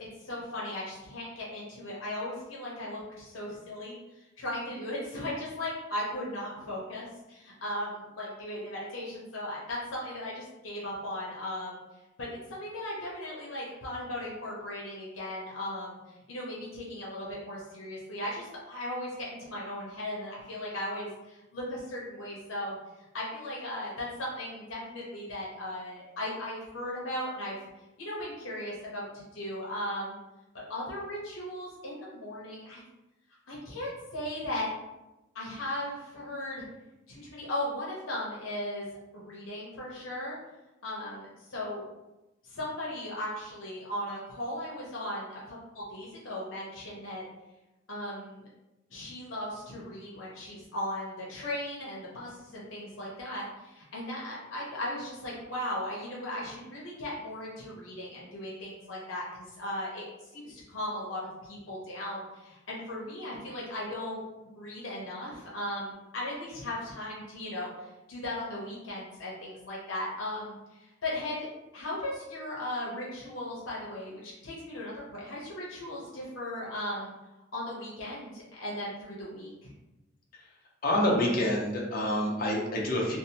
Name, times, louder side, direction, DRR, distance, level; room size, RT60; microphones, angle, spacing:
voice 1, 0.2-11.8 12.2-30.2 30.5-32.8 33.5-34.7 35.3-36.6 37.1-38.9 39.1-40.4 40.8-41.9 42.4-47.2 47.9-48.5 48.9-64.2 64.6-77.1 77.5-79.7, left 1 dB, 85° left, -5 dB, 0.7 m, -37 dB
voice 2, 80.8-83.2, left 1 dB, 50° left, -2 dB, 0.6 m, -27 dB
2.7 x 2.1 x 2.7 m, 0.99 s
head